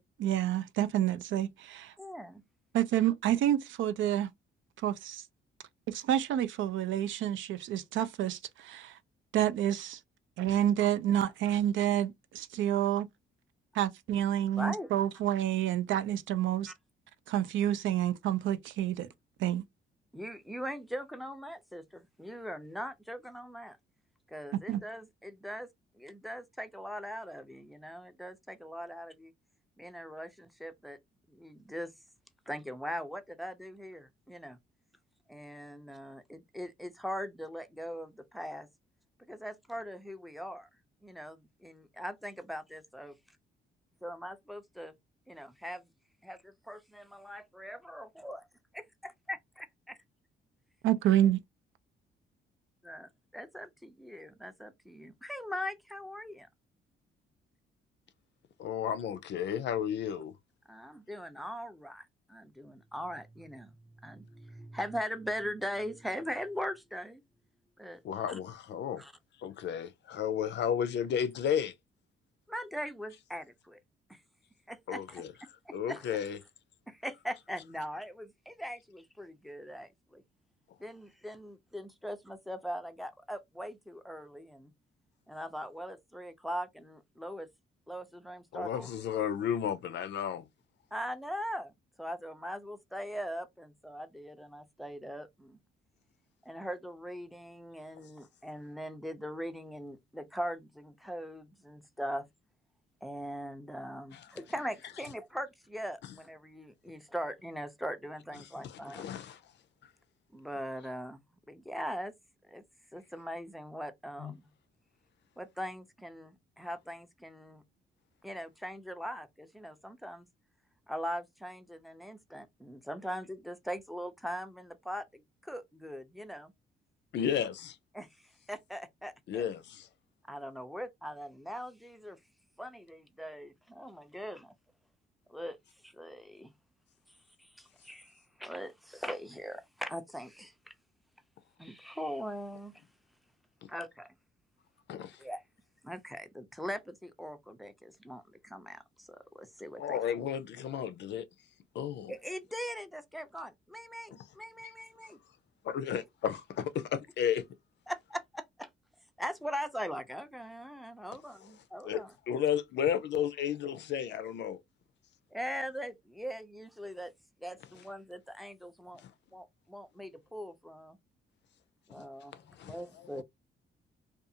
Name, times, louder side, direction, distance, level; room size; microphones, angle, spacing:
voice 1, 0.0-1.9 2.7-4.3 4.8-5.2 6.1-9.0 9.3-10.0 10.4-13.1 13.7-16.7 17.3-19.1 19.4-19.6 24.7-24.8 50.8-51.4, right 11 dB, 75° right, 0.4 m, -29 dB
voice 2, 2.0-2.4 14.6-14.9 20.1-23.8 24.3-25.7 26.0-29.3 29.8-31.0 31.3-31.9 32.5-34.6 35.3-38.7 39.3-40.7 41.0-43.2 44.0-44.9 45.3-45.9 46.2-48.4 49.9-50.0 52.9-56.5 60.7-67.2 67.8-68.0 68.3-68.4 69.0-69.1 72.5-73.8 74.1-74.2 74.7-75.2 75.7-76.2 76.9-80.2 80.8-84.7 85.3-87.5 87.9-88.9 90.9-91.7 92.0-95.6 96.5-102.2 103.0-109.1 110.3-111.2 111.5-112.1 112.5-112.6 112.9-114.5 115.4-117.6 118.2-120.3 120.9-126.5 127.9-129.4 130.3-132.2 132.6-134.5 135.3-135.6 135.8-136.5 137.4-140.7 141.6-142.7 143.7-144.1 145.2-145.4 145.8-150.1 152.1-155.2 157.9-158.7 159.2-162.1 165.3-167.1 167.4-169.0 169.3-171.0 171.9-173.2, equal, ahead, 0.5 m, -41 dB
voice 3, 58.6-60.3 68.0-69.0 69.4-71.7 74.9-75.3 75.7-76.4 88.5-90.5 104.1-104.3 108.4-109.4 114.2-114.3 127.1-127.8 129.3-129.9 144.9-145.2 149.8-151.2 151.7-152.1 154.6-154.7 155.6-157.4 161.8-164.6 169.0-169.1 172.3-172.8, left 9 dB, 60° left, 0.5 m, -33 dB
2.5 x 2.4 x 2.7 m
cardioid pair, 90°, 20 cm